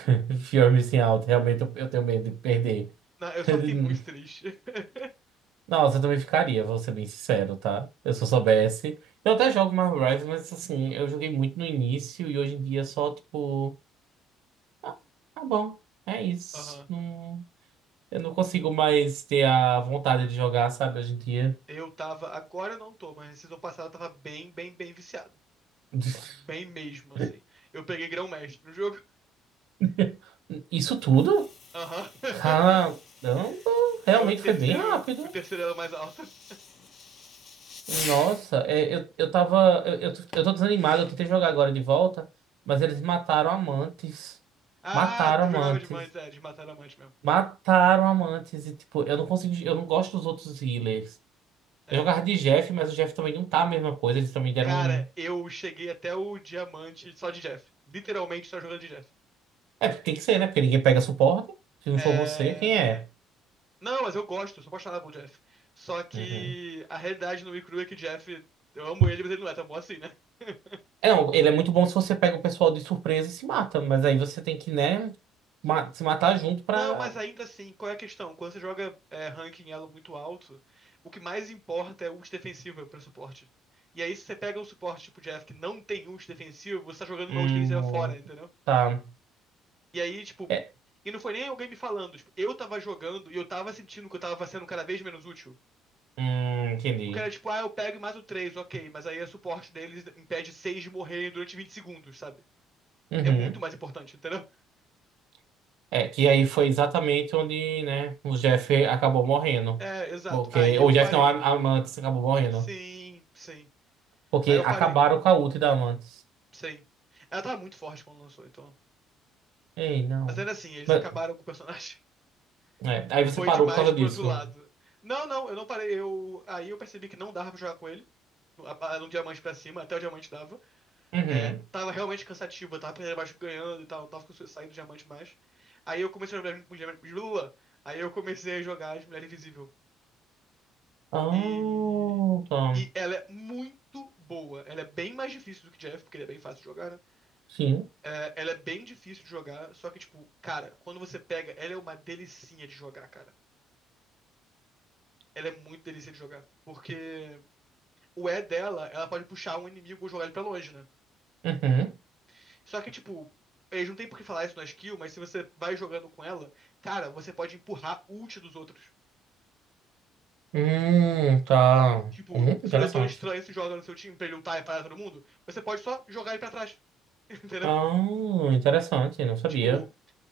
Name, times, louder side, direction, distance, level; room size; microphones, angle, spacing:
voice 1, 0.0-2.9 3.5-4.0 5.7-9.0 9.2-13.7 14.8-14.9 15.4-15.8 16.1-17.4 18.1-21.6 25.9-26.4 27.2-27.3 29.8-30.2 30.5-31.5 32.3-32.9 33.2-35.3 37.9-42.3 42.7-44.3 44.9-46.0 47.2-51.1 51.9-55.0 59.8-61.5 61.9-63.0 66.1-66.4 71.0-75.1 75.6-77.1 87.3-88.1 88.7-89.0 90.5-90.7 96.2-97.2 103.1-103.5 105.9-109.8 110.3-112.7 114.3-116.0 119.8-120.4 120.9-121.1 122.8-124.4 131.1-131.6 141.1-142.8 147.5-147.9 161.4-161.9 170.5-173.1 177.6-179.8, right 8 dB, 80° right, 0.5 m, -24 dB
voice 2, 3.2-5.1 16.5-16.9 21.7-25.2 26.2-27.4 27.7-29.0 31.7-32.8 33.4-33.6 34.1-35.0 35.3-36.3 44.8-47.1 51.9-52.1 54.6-57.6 57.9-59.0 62.0-63.0 63.8-68.4 68.7-70.1 70.4-70.8 76.7-83.4 83.9-88.5 89.9-90.5 91.0-95.5 97.1-102.3 103.2-104.4 109.8-111.3 112.6-113.7 114.5-114.9 116.5-116.8 117.1-118.7 120.3-122.0 123.4-124.7 125.0-128.0 128.6-130.6 131.3-135.3 135.6-137.5 137.8-139.7 141.3-142.2 142.7-147.0 148.0-153.2 155.4-157.4 158.2-160.8 162.3-163.3 163.7-168.9 172.3-175.2 175.5-176.7 177.3-177.7 179.6-179.8, right 3 dB, 10° right, 0.6 m, -37 dB
Fireworks, 30.9-38.6 40.3-41.3, left 5 dB, 35° left, 0.4 m, -42 dB
3.6 x 2.7 x 2.7 m
cardioid pair, 165°, 0 cm